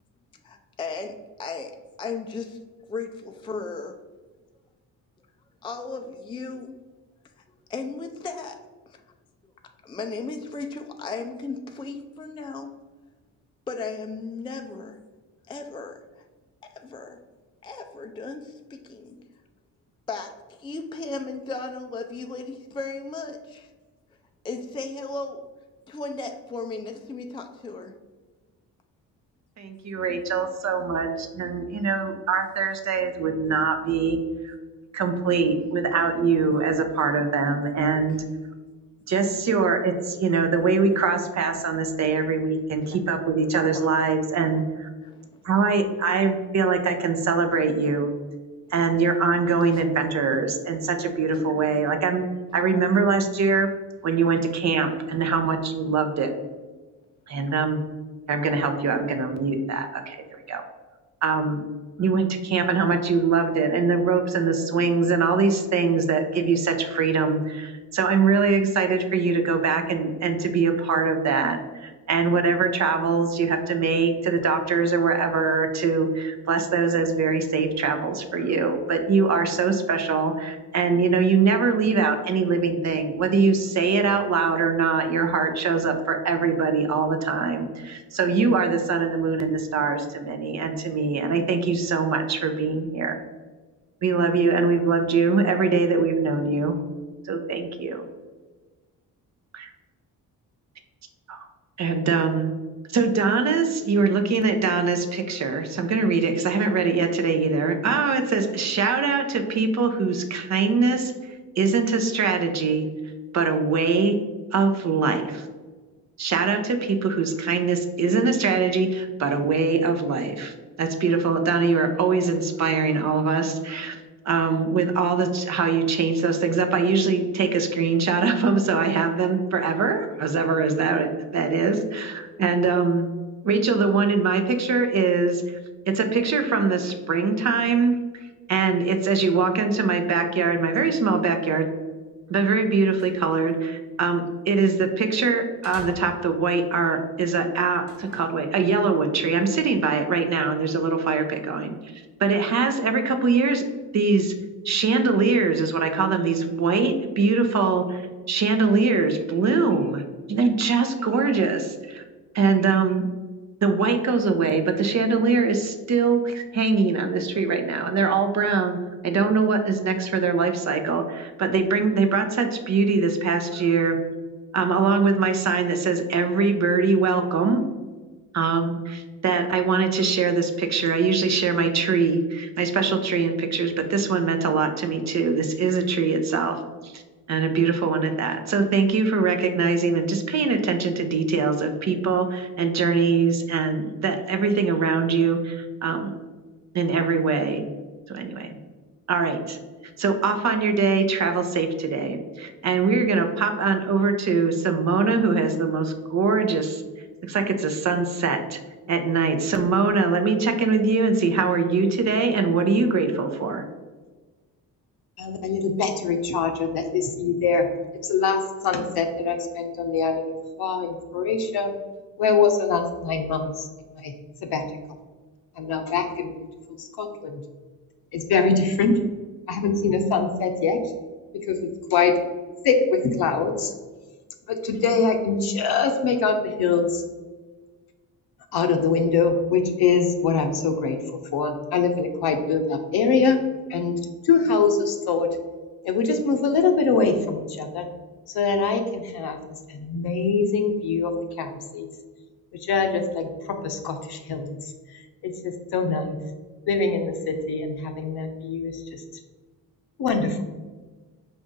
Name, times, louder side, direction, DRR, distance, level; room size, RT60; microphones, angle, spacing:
voice 1, 0.4-1.1 1.4-1.7 2.0-2.6 2.9-4.0 5.6-6.7 7.7-8.6 8.9-9.0 9.8-12.7 13.7-15.0 15.5-16.3 16.7-17.2 17.6-19.1 20.1-23.7 24.4-25.4 25.9-27.9 42.8-43.2 43.7-43.8 44.5-44.6 45.0-45.4 45.7-45.8 46.1-46.3 48.7-48.8 49.7-49.8 51.3-51.5 57.5-57.6, left 4 dB, 15° left, 5 dB, 0.3 m, -35 dB
voice 2, 29.6-34.2 34.4-34.5 34.9-38.2 39.1-44.9 45.4-48.1 48.7-52.3 52.5-53.7 54.0-56.3 57.3-57.8 58.3-60.6 61.2-61.6 62.0-93.2 94.0-96.8 97.2-98.0 99.5-99.7 101.3-101.4 101.8-102.5 102.9-111.1 111.6-112.9 113.3-114.1 114.5-115.5 116.2-124.0 124.3-133.1 133.4-135.6 135.9-138.0 138.5-141.7 142.3-153.6 153.9-154.3 154.6-160.0 160.3-162.0 162.3-163.1 163.6-174.0 174.5-177.6 178.3-187.0 187.3-196.1 196.7-197.6 198.1-198.6 199.1-199.6 200.0-206.8 207.2-208.6 208.9-213.6, right 4 dB, 40° right, 7 dB, 0.7 m, -22 dB
sound 1, 142.4-142.5 142.8-143.6 144.9-145.1 145.6-146.4 147.7-148.4, right 2 dB, 70° right, 1.5 m, -44 dB
voice 3, 215.2-217.7 218.0-220.2 220.6-221.7 222.2-223.7 223.9-224.1 224.5-224.6 225.6-226.5 226.8-227.4 228.1-229.0 229.5-230.8 231.5-232.1 232.6-233.7 234.5-237.0 238.5-243.4 243.7-243.9 244.2-245.3 245.8-247.9 248.3-249.4 249.7-251.9 252.5-253.3 253.6-256.2 256.7-259.0 260.0-260.4, left 5 dB, 60° left, 6 dB, 0.7 m, -23 dB
5.2 x 2.6 x 3.6 m, 1.3 s
hypercardioid pair, 45°, 43 cm